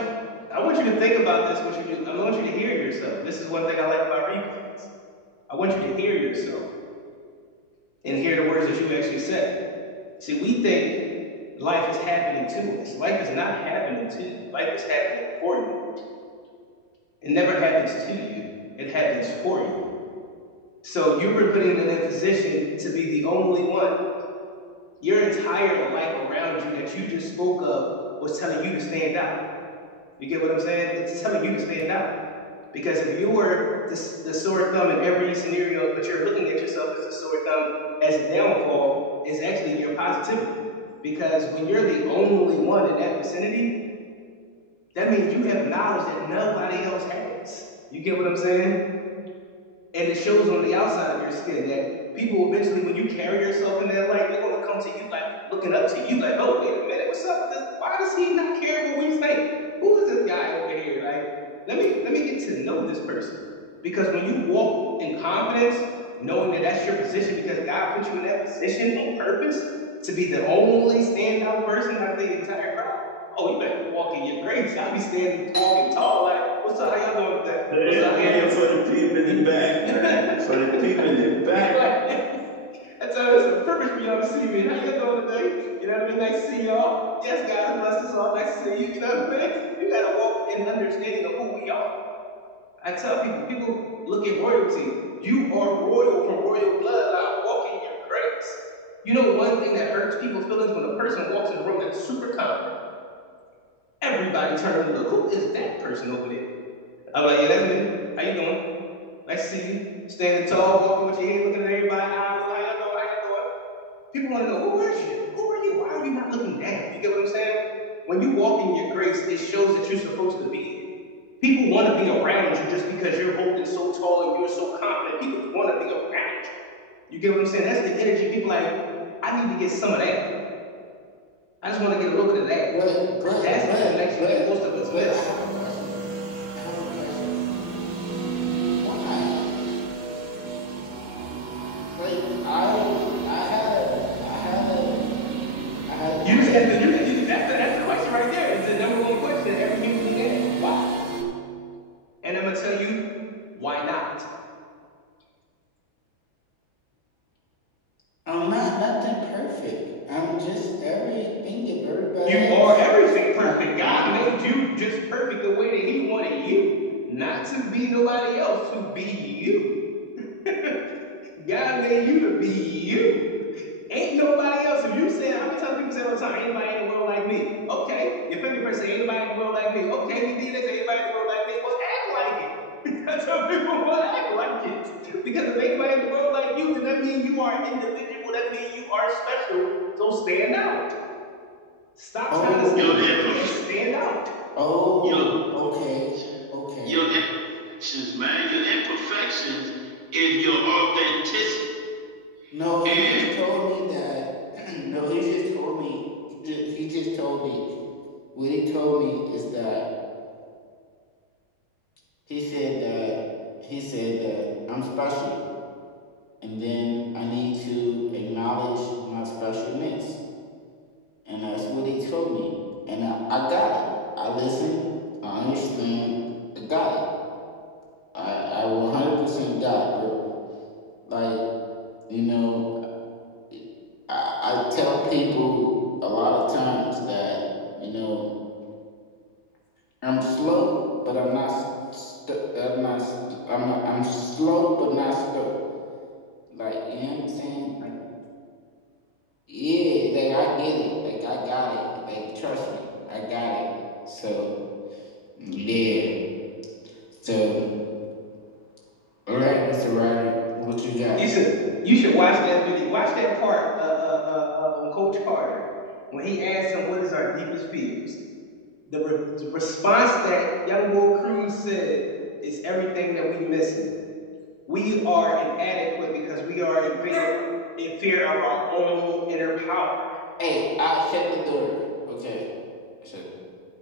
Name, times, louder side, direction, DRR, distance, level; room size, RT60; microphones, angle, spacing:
voice 1, 0.5-4.4 5.5-6.6 8.0-9.5 10.2-10.9 11.6-15.6 17.2-18.5 18.8-19.8 20.8-23.9 25.0-27.8 28.2-29.4 30.2-32.1 32.7-33.6 33.9-37.6 38.0-38.9 39.2-40.4 41.0-43.7 44.9-47.6 47.9-48.7 49.9-51.8 52.1-59.4 59.8-61.2 61.7-63.3 63.9-64.7 65.0-65.8 66.2-69.6 70.0-73.0 73.3-77.6 77.9-78.6 79.2-79.4 80.0-80.4 81.5-82.1 82.8-86.9 87.2-89.5 89.8-91.9 92.8-93.7 94.1-94.9 95.2-98.6 99.0-102.7 104.0-106.4 107.1-107.8 108.2-108.6 109.3-109.8 110.2-113.4 114.1-117.6 118.1-120.7 121.4-126.4 127.1-128.7 129.2-130.2 131.6-132.7 133.4-135.1 146.2-150.9 152.2-153.0 153.6-154.1 162.3-166.8 167.1-169.7 170.2-170.3 170.6-170.7 171.4-173.2 173.5-173.6 173.9-182.5 183.0-184.8 185.0-189.6 190.0-190.8 192.0-194.3 261.2-261.4 261.8-265.6 266.1-268.2 268.9-272.0 272.4-273.8 274.7-277.3 277.8-280.2, equal, 65° left, -4 dB, 2.8 m, -23 dB
Doorbell, 75.5-80.9, right 2 dB, 5° right, 2.8 m, -30 dB
voice 2, 77.7-81.8 163.8-164.1 192.8-193.5 195.0-195.2 196.1-196.3 196.9-197.2 197.8-201.6 202.8-203.2, right 1 dB, 55° right, -4 dB, 2.5 m, -22 dB
voice 3, 132.7-134.5 134.9-135.9 136.6-137.3 138.7-139.5 141.9-145.0 145.9-146.7 158.3-159.8 160.1-162.6 163.4-163.6 192.2-193.1 194.6-196.1 196.5-197.0 202.5-204.3 204.5-206.0 206.4-207.6 208.4-209.9 212.3-213.2 213.6-215.4 216.4-220.2 221.3-222.5 222.9-223.8 224.2-224.8 225.2-226.2 226.6-227.0 228.1-230.2 231.1-231.4 232.1-232.7 233.5-233.6 234.1-235.7 236.0-237.4 237.8-238.3 240.0-240.8 241.0-241.6 241.9-245.5 246.5-247.9 249.5-253.6 254.1-254.5 255.4-256.1 257.2-257.7 259.3-261.2 277.1-277.4 280.4-281.8 282.1-282.4 283.0-283.2, left 1 dB, 40° left, -3 dB, 2.5 m, -25 dB
sound 1, 134.3-151.2, right 6 dB, 85° right, 2.0 m, -30 dB
15.0 x 8.0 x 4.4 m, 2.2 s
omnidirectional pair, 2.2 m